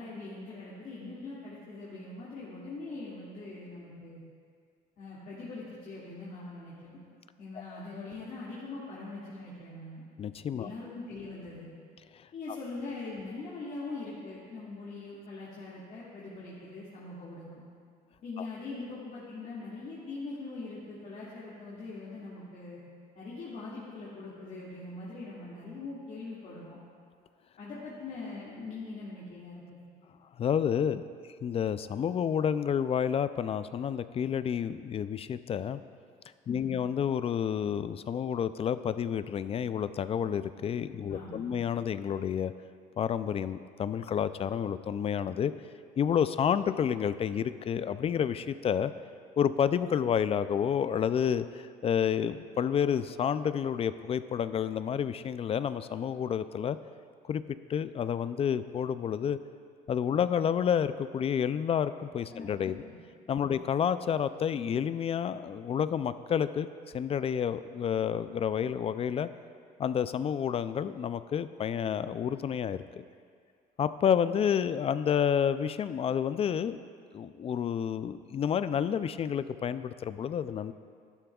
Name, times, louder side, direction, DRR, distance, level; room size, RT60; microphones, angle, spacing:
voice 1, 0.0-4.2 5.0-7.0 7.4-10.0 10.5-11.7 12.3-17.6 18.2-22.8 23.1-26.8 27.6-30.0 36.5-36.8 41.1-41.6 62.3-62.9 63.4-63.6, left 3 dB, 50° left, -9 dB, 2.1 m, -42 dB
voice 2, 10.2-10.7 18.4-18.5 30.4-31.0 31.4-35.8 36.5-42.5 43.0-45.5 46.0-48.9 49.4-56.8 57.3-57.4 57.7-59.4 59.9-62.8 63.3-66.7 66.9-69.3 69.8-73.0 73.8-76.8 77.1-80.7, left 8 dB, 35° left, 13 dB, 0.3 m, -29 dB
12.5 x 11.5 x 2.4 m, 2.1 s
cardioid pair, 110°, 17 cm